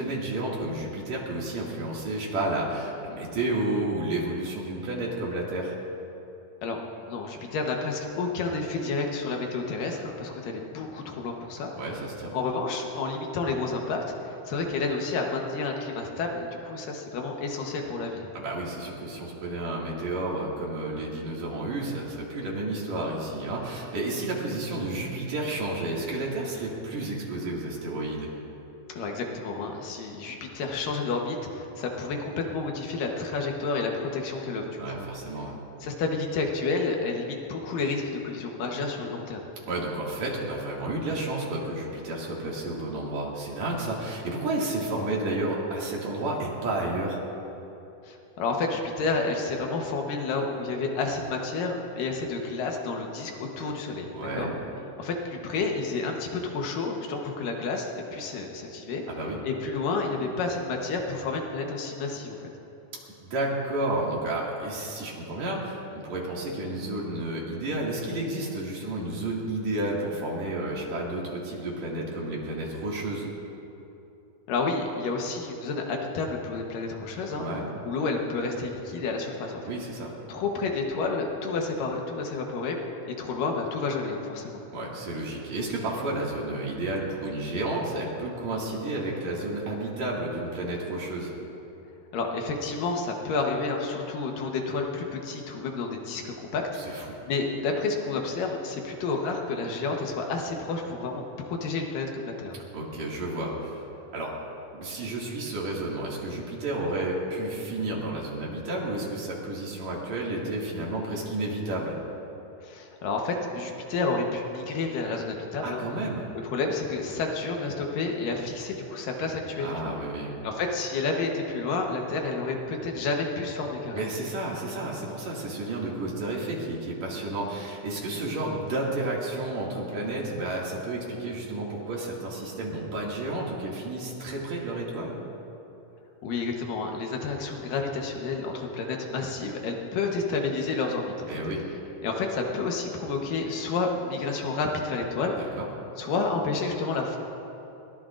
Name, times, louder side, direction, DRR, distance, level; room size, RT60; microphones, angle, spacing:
voice 1, 0.0-5.7 11.7-12.3 18.3-28.3 34.8-35.5 39.7-47.2 54.1-54.5 59.1-59.4 63.2-73.3 77.4-77.7 79.7-80.1 84.7-91.3 96.7-97.2 102.7-103.9 104.1-104.3 104.7-112.0 115.6-116.3 119.6-120.4 123.9-135.2 141.3-141.6 145.4-145.7, right 2 dB, 60° right, -4 dB, 3.3 m, -31 dB
voice 2, 7.1-11.7 12.3-18.3 29.0-35.1 35.8-39.5 48.0-54.5 55.0-59.0 59.4-62.4 74.5-77.4 77.8-79.7 80.3-82.8 83.1-84.6 92.1-102.6 112.6-115.8 116.4-120.0 120.4-124.1 136.2-141.3 142.0-145.5 146.0-147.2, left 3 dB, 85° left, 1 dB, 2.8 m, -30 dB
22.0 x 18.0 x 2.5 m, 2.9 s
omnidirectional pair, 3.8 m